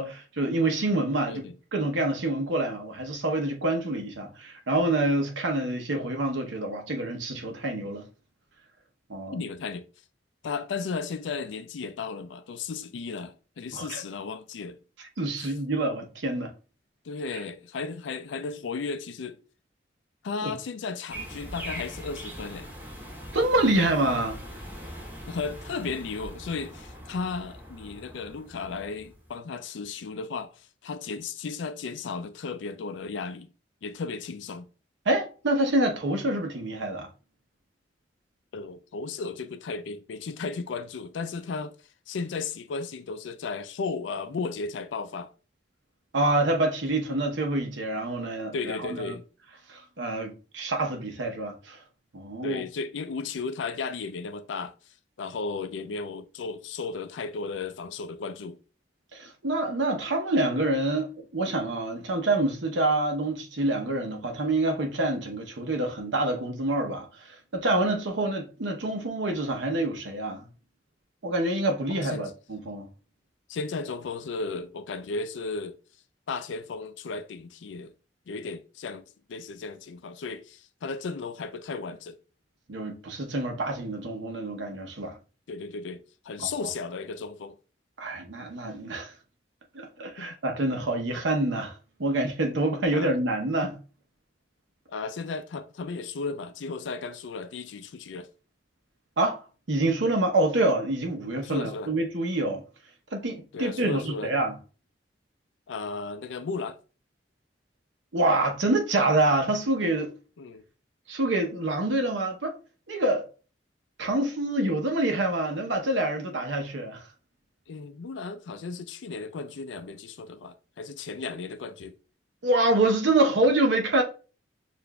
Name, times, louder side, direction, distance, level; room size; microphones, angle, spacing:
voice 1, 0.0-1.5 1.7-8.1 9.1-9.4 13.7-14.0 15.2-16.5 20.4-20.5 23.3-24.4 35.1-37.1 46.1-49.1 49.7-51.8 52.1-52.6 59.1-70.4 71.2-72.9 82.7-85.1 86.4-86.5 88.0-89.1 89.7-93.8 99.2-99.4 99.7-102.6 103.1-104.6 108.1-110.1 111.1-112.5 112.9-113.2 114.0-117.0 122.4-124.0, right 2 dB, 80° right, 0.8 m, -26 dB
voice 2, 9.3-9.9 10.4-14.8 15.4-15.5 17.0-19.4 20.2-22.7 25.3-33.5 33.8-34.7 38.5-41.7 42.1-45.3 48.5-49.2 52.4-54.7 55.2-58.6 72.0-72.3 73.5-75.8 76.3-77.9 78.3-82.2 85.5-87.6 90.2-90.3 92.9-93.1 94.9-98.3 101.4-101.9 103.5-104.3 105.7-106.8 110.4-110.6 117.7-121.9, left 4 dB, 85° left, 0.4 m, -35 dB
sound 1, 21.1-29.3, equal, 10° right, 1.0 m, -41 dB
6.8 x 2.5 x 2.2 m
head